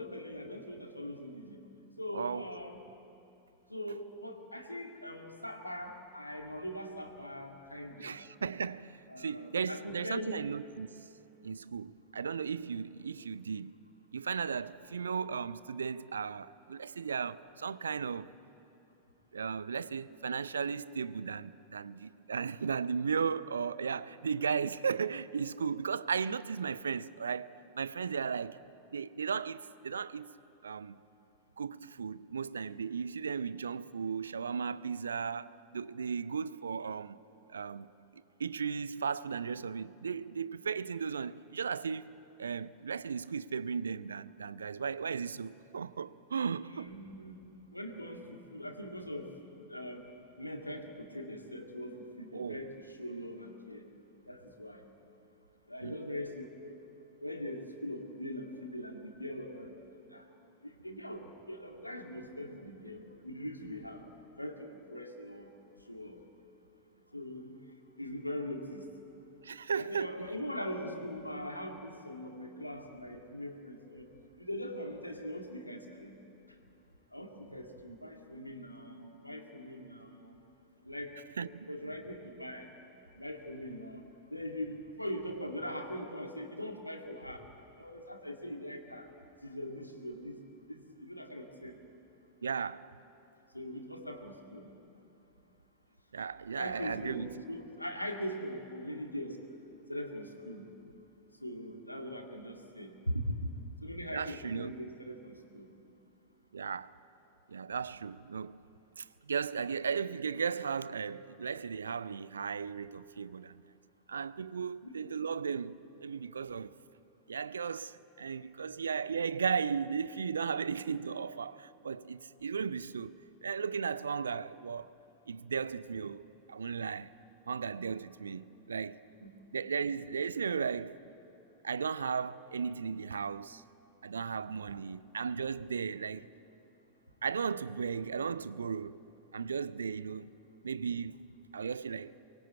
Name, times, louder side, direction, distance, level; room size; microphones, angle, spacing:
voice 1, 0.0-1.6 2.0-2.8 3.7-8.2 9.1-10.5 46.7-47.4 47.7-50.1 50.4-53.9 54.3-54.8 55.7-56.8 57.2-60.3 60.6-64.1 64.4-65.5 65.8-66.2 67.1-67.6 68.0-68.8 69.8-74.1 74.4-76.2 76.5-76.6 77.1-80.4 80.8-82.7 83.1-84.0 84.3-87.4 87.8-89.1 89.4-90.4 90.7-91.8 93.5-94.7 96.5-99.4 99.9-100.7 101.4-103.5 103.8-105.7 114.8-115.0 129.2-129.3, equal, 85° left, 2.2 m, -41 dB
voice 2, 2.1-2.5 8.0-11.1 11.4-13.8 14.1-18.3 19.3-28.6 28.9-30.3 30.6-31.0 31.6-37.2 37.5-37.9 38.4-42.1 42.4-46.9 52.3-52.7 55.8-56.0 69.4-70.3 81.4-81.7 92.4-92.9 96.1-97.3 104.1-104.8 106.5-106.9 107.5-108.6 109.0-113.6 114.1-116.7 117.3-123.2 123.4-124.9 125.3-127.1 127.5-129.0 129.5-131.0 131.6-133.6 134.0-136.3 137.2-139.0 139.3-140.3 140.6-142.1, right 6 dB, 70° right, 0.6 m, -36 dB
24.0 x 22.0 x 8.3 m
figure-of-eight pair, 90°, 0 cm